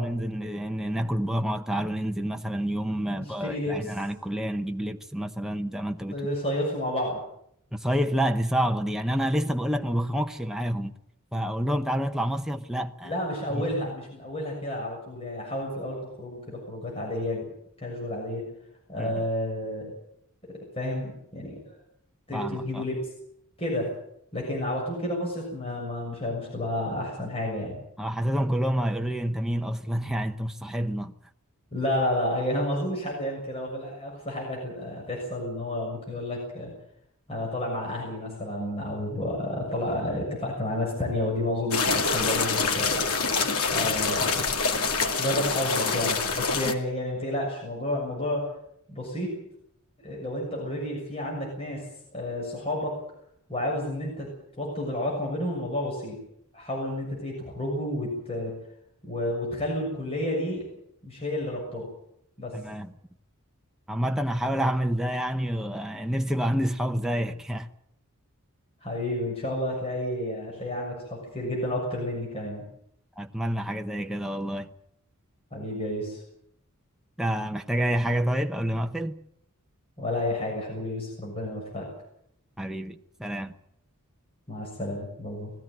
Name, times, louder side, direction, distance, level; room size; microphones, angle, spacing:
voice 1, 0.0-6.1 7.7-10.9 11.3-13.1 13.5-13.6 19.0-19.1 22.3-22.8 28.0-31.1 62.5-62.9 63.9-67.7 73.2-74.7 77.2-79.1 82.6-83.5, equal, ahead, 0.8 m, -28 dB
voice 2, 3.1-3.7 6.1-7.2 13.0-17.4 17.8-18.4 18.9-19.9 20.5-21.8 22.3-23.1 23.6-23.9 24.3-27.8 31.7-36.7 37.3-42.9 43.7-44.4 45.2-48.4 48.9-49.4 50.0-51.8 52.1-52.9 53.5-54.3 54.6-56.2 56.5-58.5 59.0-60.7 61.0-61.9 62.4-62.5 68.8-72.6 75.5-76.2 80.0-81.9 84.5-85.5, left 1 dB, 25° left, 6.8 m, -31 dB
sound 1, 41.7-46.7, left 4 dB, 75° left, 2.4 m, -26 dB
20.0 x 16.5 x 9.1 m
head